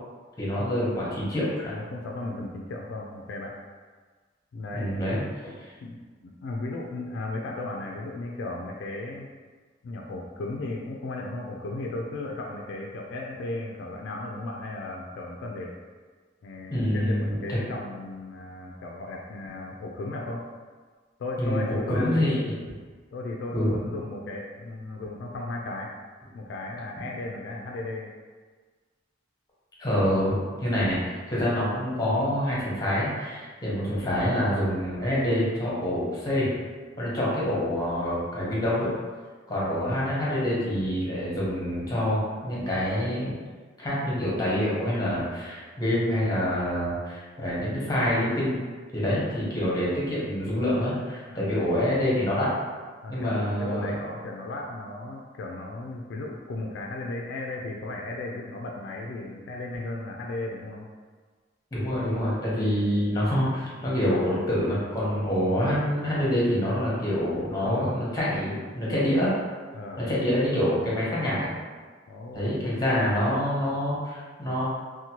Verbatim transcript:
thì nó rơi vào khoảng chín triệu đấy. Không sáu trăm tầm chín triệu không, ok bạn. Đấy. Ừ, đấy. À, ví dụ à, với cả các bạn này, ví dụ như kiểu mấy cái nhập khẩu cứng thì cũng không ai nhập khẩu cứng thì tôi cứ lựa chọn những cái kiểu ét ét đê kiểu loại nào đúng không bạn, hay là kiểu cần để ừ. cái cái cái dòng kiểu gọi là ổ cứng nào không? Tôi tôi ổ cứng thì tôi thì tôi ừ. dùng một cái dùng song song hai cái, một cái là ét đê và cái là hát đê đê. Ờ, như này này, thực ra nó cũng có hai trường phái. Thì một trường phái là dùng ét ét đê cho ổ C, và cho cái ổ uh, cái Windows ấy. Còn ổ hát đê đê thì để dùng cho những cái khác như kiểu tài liệu hay là game hay là uh, những cái file linh tinh. Thì đấy, thì kiểu để tiết kiệm dung lượng đó. Tại vì ổ ét ét đê thì nó đắt. À, nhưng mà cái ổ đấy nó kiểu nó đắt, nó kiểu nó ví dụ cùng một cái hát đê đê, ét ét đê thì có phải ét ét đê thì nó bật máy thì ét ét đê nhanh hơn là hát đê đê đúng không? Đúng rồi, đúng rồi, tại vì nó nó kiểu ổ điện tử mà, còn ổ hát đê đê thì nó là kiểu nó nó chạy nó chạy đĩa, nó chạy đĩa như kiểu cái máy phát nhạc ấy. Đấy, thành ra là nó nó nó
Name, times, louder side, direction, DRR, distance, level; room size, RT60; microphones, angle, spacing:
voice 1, 0.4-1.7 4.7-5.5 16.7-17.4 21.4-21.6 21.9-22.5 23.5-23.8 29.8-36.5 37.0-38.9 39.5-43.3 43.8-48.6 48.9-52.5 53.1-53.9 61.7-69.3 70.0-71.5 72.3-74.6, equal, 20° left, -7 dB, 0.8 m, -26 dB
voice 2, 1.7-3.6 4.5-5.0 5.8-9.3 9.8-15.7 16.4-20.4 21.2-22.5 23.1-25.9 26.3-28.1 49.1-49.3 51.3-51.7 53.0-60.9 65.3-65.7 67.6-67.9 69.7-70.0 72.1-72.5, left 2 dB, 65° left, -1 dB, 0.3 m, -35 dB
2.8 x 2.1 x 2.8 m, 1.5 s
head